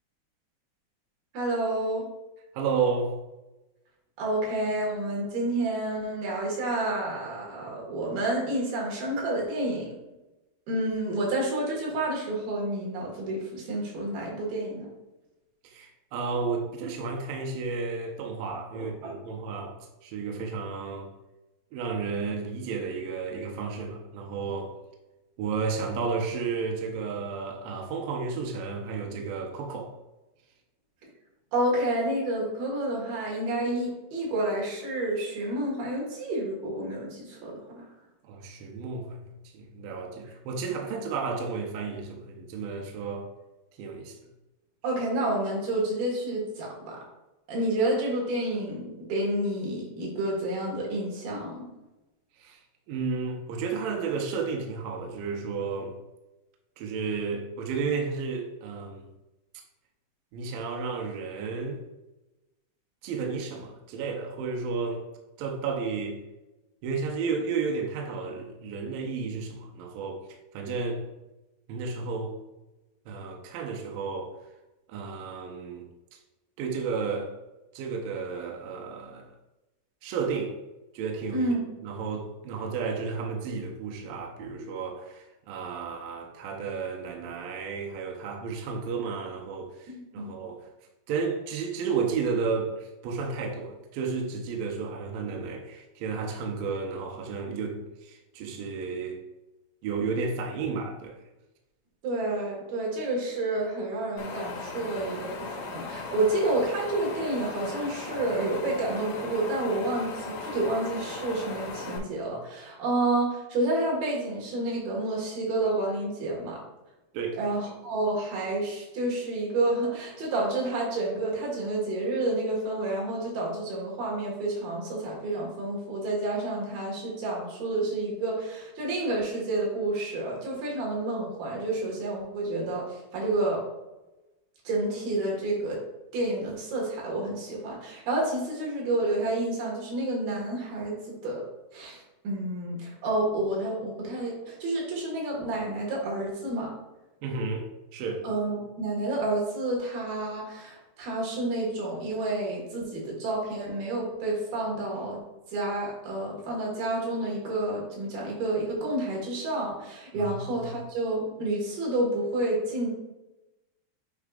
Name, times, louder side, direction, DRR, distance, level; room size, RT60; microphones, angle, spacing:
voice 1, 1.3-2.1 4.2-10.0 10.7-14.9 18.7-19.2 31.5-37.9 44.8-47.0 47.5-51.7 81.3-81.6 89.9-90.3 102.0-116.6 117.4-133.6 134.6-135.8 136.1-141.4 141.7-146.7 148.2-155.2 155.5-162.9, right 2 dB, 65° right, -3 dB, 3.4 m, -29 dB
voice 2, 2.5-3.2 15.6-21.1 21.7-24.8 25.4-29.9 38.2-43.3 43.8-44.2 52.4-52.6 52.9-55.9 56.8-59.1 60.3-61.8 63.0-65.0 65.4-66.2 66.8-71.0 71.7-72.3 73.1-74.3 74.9-75.8 76.6-77.3 77.7-79.3 80.0-80.6 80.9-81.5 81.8-90.6 91.1-99.2 99.8-101.2 117.1-117.4 147.2-147.7 147.9-148.2 160.2-160.7, right 5 dB, 90° right, 1 dB, 2.0 m, -32 dB
Wind, 104.2-112.0, left 3 dB, 70° left, 2.0 m, -38 dB
8.6 x 4.7 x 2.4 m, 1.0 s
omnidirectional pair, 5.2 m